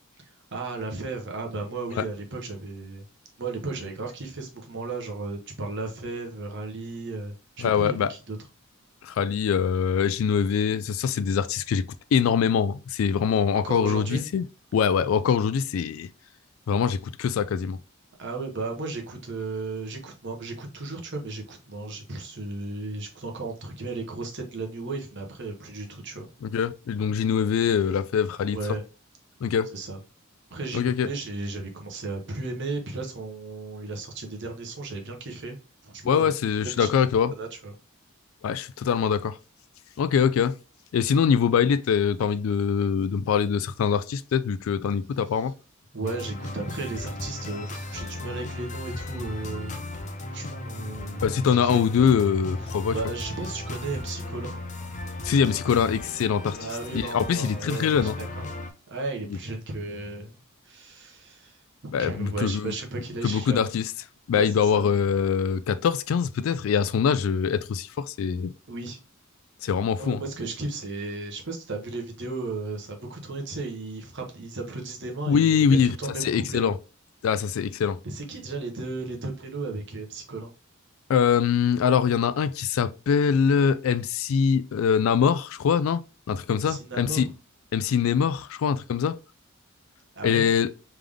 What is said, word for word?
Ah, la fève. Ah, bah, moi, oui, Ouais. à l'époque, j'avais. Moi, à l'époque, j'avais grave kiffé ce mouvement-là. Genre, euh, tu parles la fève, rallye. euh, Je sais Ouais, plus, il ouais, y avait bah, qui d'autre. Rally, euh, Gino E V, ça, ça, c'est des artistes que j'écoute énormément. C'est vraiment, encore Encore aujourd'hui, aujourd'hui? c'est. Ouais, ouais, encore aujourd'hui, c'est. Vraiment, j'écoute que ça quasiment. Ah ouais, bah moi j'écoute euh, j'écoute moins, j'écoute toujours, tu vois, mais j'écoute moins, j'ai plus, euh, j'écoute encore entre guillemets les grosses têtes de la New Wave, mais après plus du tout, tu vois. Ok. Et donc, Gino E V, euh, La Fèvre, Rally, tout ça. Ouais, Ok. c'est ça. Après Ok, Gino ok. V, j'ai- j'avais commencé à plus aimer, puis là son... il a sorti des derniers sons, j'avais bien kiffé. Ouais, Franchement, ouais, c'est, je suis belle d'accord avec petite toi. nana, tu vois. Ouais, je suis totalement d'accord. Ok, ok. Et sinon, niveau baile, t'as t'as envie de, de me parler de certains artistes, peut-être, vu que t'en écoutes apparemment? Ouais, j'écoute après les artistes, euh, j'ai du mal avec les noms et tout. euh, Franchement, Bah, si t'en as un ou deux, euh, pourquoi euh, pas, tu bah vois. je sais pas si tu connais M C Colin. Si, il y a Psy Colin, excellent Ah artiste. oui, Et non, en plus, il est très ouais, très je jeune, suis hein. d'accord. Ouais, il est plus jeune que. Bah, Que, ouais, que, je sais pas, je sais pas quel que âge beaucoup il a. d'artistes. Bah, Ouais, il doit c'est avoir ça. euh, quatorze, quinze peut-être. Et à son âge, euh, être aussi fort, c'est Oui. c'est vraiment fou, Moi, hein. moi, ce que je kiffe, c'est. Je sais pas si t'as vu les vidéos, euh, ça a beaucoup tourné, tu sais, ils frappent, ils applaudissent des mains et ils Oui, répètent tout oui, le temps ça le même c'est couplet. excellent. Ah, ça c'est excellent. Et c'est qui déjà les deux, les deux pélos avec euh, M C Colin? Euh, alors, il y en a un qui s'appelle M C euh, Namor, je crois, non? Un truc comme ça? M C Namor? M C, M C Nemor, je crois, un truc comme ça. Ah ouais? Et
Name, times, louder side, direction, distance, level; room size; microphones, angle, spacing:
voice 1, 0.5-3.0 3.4-8.4 13.6-14.2 18.2-26.3 28.4-28.8 29.7-30.0 30.5-35.6 35.8-36.3 36.8-36.9 37.4-37.7 45.9-49.8 50.3-51.8 52.9-54.6 56.5-58.5 58.9-60.4 60.6-61.6 62.0-63.7 64.3-65.0 68.7-69.0 69.6-76.7 78.0-80.5 86.6-87.3 90.2-90.5, right 3 dB, 55° right, 1.1 m, -35 dB
voice 2, 7.6-8.1 9.0-11.9 12.1-14.4 14.7-16.1 16.7-17.8 26.4-28.6 29.4-29.7 30.7-31.1 36.0-37.3 38.4-39.4 40.0-40.5 40.9-45.5 51.2-52.9 55.2-56.6 56.9-58.2 61.9-62.7 63.2-63.9 64.3-68.5 69.6-70.2 75.3-75.9 76.2-76.7 77.2-78.0 81.1-86.0 86.3-87.3 87.7-89.2 90.2-90.7, left 7 dB, 70° left, 0.3 m, -23 dB
sound 1, 46.0-58.7, left 2 dB, 35° left, 0.6 m, -36 dB
3.5 x 3.4 x 3.5 m
head